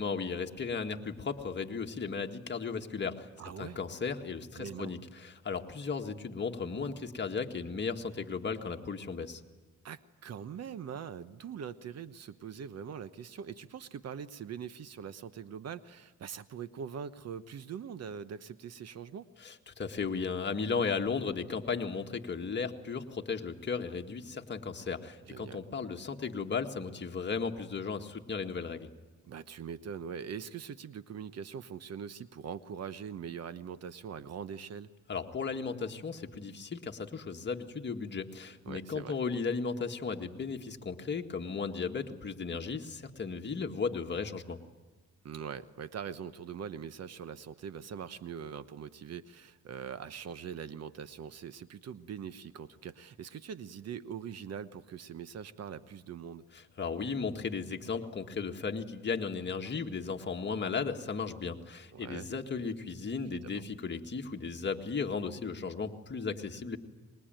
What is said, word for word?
Oh oui, respirer un air plus propre réduit aussi les maladies cardiovasculaires, Ah certains ouais? cancers et le stress Mais non. chronique. Alors plusieurs études montrent moins de crise cardiaque et une meilleure santé globale quand la pollution baisse. Ah quand même, hein, d'où l'intérêt de se poser vraiment la question. Et tu penses que parler de ces bénéfices sur la santé globale, bah, ça pourrait convaincre plus de monde euh, d'accepter ces changements? Tout à fait oui, hein. À Milan et à Londres, des campagnes ont montré que l'air pur protège le cœur et réduit certains cancers. Et quand on Génial. parle de santé globale, ça motive vraiment plus de gens à soutenir les nouvelles règles. Bah tu m'étonnes, ouais. Et est-ce que ce type de communication fonctionne aussi pour encourager une meilleure alimentation à grande échelle? Alors pour l'alimentation, c'est plus difficile car ça touche aux habitudes et au budget. Ouais, Mais c'est quand on vrai. relie l'alimentation à des bénéfices concrets, comme moins de diabète ou plus d'énergie, certaines villes voient de vrais changements. Ouais, ouais, t'as raison. Autour de moi, les messages sur la santé, bah, ça marche mieux hein, pour motiver euh, à changer l'alimentation. C'est, c'est plutôt bénéfique en tout cas. Est-ce que tu as des idées originales pour que ces messages parlent à plus de monde? Alors oui, montrer des exemples concrets de familles qui gagnent en énergie ou des enfants moins malades, ça marche bien. Et Ouais, les ateliers cuisine, des évidemment. défis collectifs ou des applis rendent aussi le changement plus accessible.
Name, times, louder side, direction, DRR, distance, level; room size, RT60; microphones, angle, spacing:
voice 1, 0.0-3.3 3.6-9.4 19.4-28.9 35.1-44.6 56.8-66.8, left 5 dB, 35° left, 4 dB, 1.9 m, -35 dB
voice 2, 3.4-3.8 4.6-4.9 9.8-19.3 25.3-25.6 29.2-34.9 38.6-39.2 45.2-56.4 61.9-62.3 63.4-63.6, right 7 dB, 55° right, 14 dB, 1.0 m, -42 dB
24.5 x 21.5 x 9.1 m, 1.2 s
cardioid pair, 90°, 30 cm